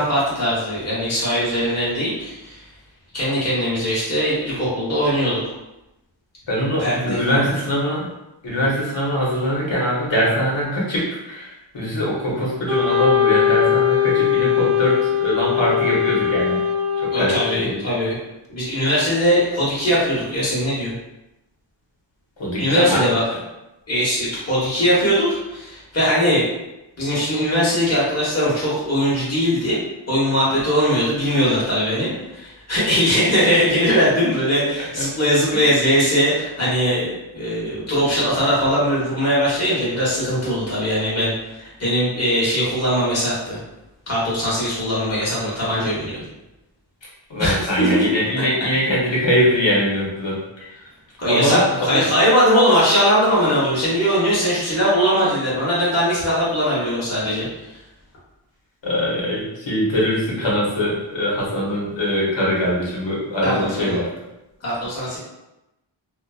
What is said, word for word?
Parti tarzı, yani İsmail üzerinden değil. Kendi kendimize işte ilkokulda oynuyorduk. Ben onu üniversite sınavına, üniversite sınavına hazırlanırken abi dershaneden kaçıp size o koskocaman alan oluyor. Dershaneden kaçıp yine kod dört lan parti yapıyorduk yani. Çok ya, tabii tabii. Biz üniversitede kod iki yapıyorduk ya, sen ne diyorsun? Kod üniversitede bak. E işte kod iki yapıyorduk ve hani bizim şimdi üniversitedeki arkadaşlarım çok oyuncu değildi. Oyun muhabbeti olmuyordu, bilmiyorlar tabii beni. İlkenlere geliverdim böyle zıplaya zıplaya Z S hani e, drop shot atarak falan böyle vurmaya başlayınca biraz sıkıntı oldu tabii yani ben benim e, şey kullanmam yasaktı. Kar doksan sekiz kullanmam yasaktı, tabanca oynuyordum. Sen yine yine yine kendini kayıptı yani dörtlü. Yasak, kay kayıpmadım oğlum, aşağılandım ama ne olur. Sen niye oynuyorsun, sen şu silahı bulamaz dediler bana, ben dandik silahlar kullanabiliyorum sadece. Ee, şey, teröristin kanası Hasan'ın e, karı kardeşim bu. Arada şey var. Kar doksan sekiz.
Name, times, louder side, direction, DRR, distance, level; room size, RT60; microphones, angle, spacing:
voice 1, 0.0-2.6 3.1-5.4 6.8-7.4 17.1-18.1 18.5-20.9 22.6-23.2 23.9-26.4 27.0-29.8 30.1-43.6 44.1-46.2 47.4-48.2 51.2-57.4 63.4-64.0 64.6-65.2, equal, 30° left, -8 dB, 1.1 m, -20 dB
voice 2, 6.5-8.1 8.4-16.6 17.0-17.8 22.4-23.1 35.5-35.7 47.3-50.4 50.7-50.8 51.3-52.0 58.8-64.1, equal, 65° left, -5 dB, 1.0 m, -22 dB
Wind instrument woodwind instrument, 12.7-17.8, left 9 dB, 30° right, 0.4 m, -20 dB
2.4 x 2.3 x 2.3 m, 0.96 s
wide cardioid pair, 65°, 48 cm